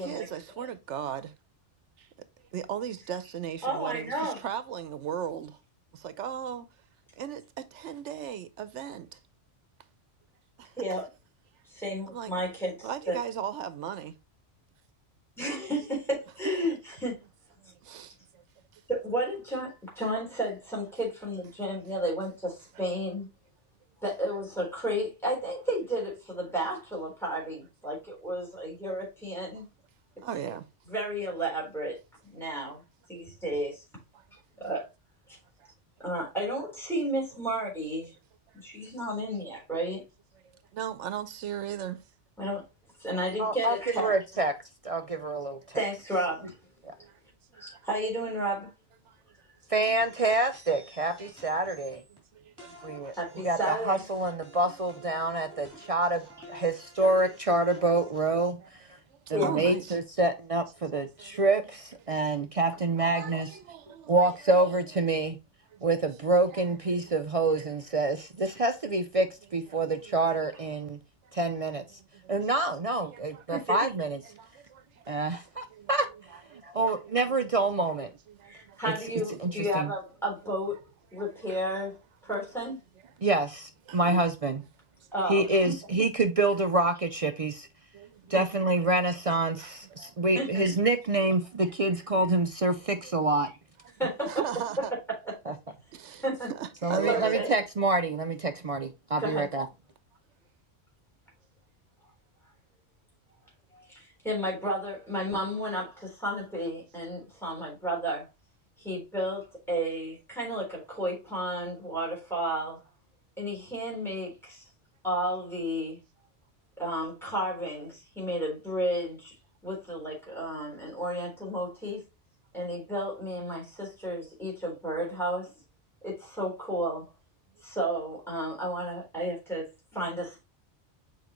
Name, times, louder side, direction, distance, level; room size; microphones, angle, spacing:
voice 1, 0.0-1.3 2.0-2.1 2.5-5.6 5.9-6.7 7.2-7.4 7.7-9.2 10.6-10.7 12.1-12.3 12.8-14.2 17.6-18.2 21.9-22.0 30.2-30.7 32.4-32.5 33.2-33.3 34.1-34.2 35.6-35.7 40.7-42.0 47.0-47.1 49.1-49.2 52.1-53.4 55.5-55.9 57.3-57.4 59.4-60.0 61.2-61.4 62.1-62.3 63.0-64.7 65.7-65.8 66.5-66.6 67.5-67.6 69.7-69.8 70.1-70.3 72.2-72.3 73.1-73.4 74.2-75.2 75.7-76.0 76.5-77.2 78.3-78.8 79.5-79.8 81.1-81.6 83.9-84.0 87.9-88.4 89.6-90.1 90.6-90.7 92.1-92.2 93.0-93.2 94.2-94.9 95.9-96.2 96.5-97.4, right 9 dB, 80° right, 0.9 m, -38 dB
voice 2, 3.6-4.4 10.8-11.1 11.7-13.2 15.4-17.2 18.9-23.3 24.0-29.7 30.4-30.5 30.9-32.0 32.2-32.8 33.1-33.8 34.6-34.9 36.0-38.1 38.6-40.0 42.4-42.6 43.0-44.2 45.7-46.5 47.5-48.7 53.2-54.0 59.3-59.5 73.5-73.6 78.4-80.8 81.1-82.0 82.2-82.8 84.0-84.2 85.1-85.7 88.3-88.4 90.3-90.7 94.0-94.4 95.2-95.3 96.2-96.5 97.1-97.5 99.2-99.5 103.7-108.3 108.8-112.8 113.4-114.6 115.0-116.0 116.8-119.3 119.6-122.0 122.5-125.5 126.0-127.1 127.6-129.7 129.9-130.4, right 1 dB, ahead, 3.9 m, -32 dB
voice 3, 43.4-44.5 44.8-45.8 46.8-46.9 49.7-52.0 52.8-53.1 53.4-56.2 56.5-58.8 59.3-63.5 64.1-65.4 65.8-71.0 71.3-71.8 72.3-74.3 75.1-76.1 76.6-78.1 79.4-79.9 83.2-84.7 85.3-87.7 88.3-93.5 95.5-95.6 96.8-99.7, right 2 dB, 50° right, 0.4 m, -27 dB
bleeper processed, 49.8-52.2 52.6-58.3, equal, 20° right, 3.1 m, -51 dB
7.1 x 4.6 x 3.0 m
omnidirectional pair, 1.2 m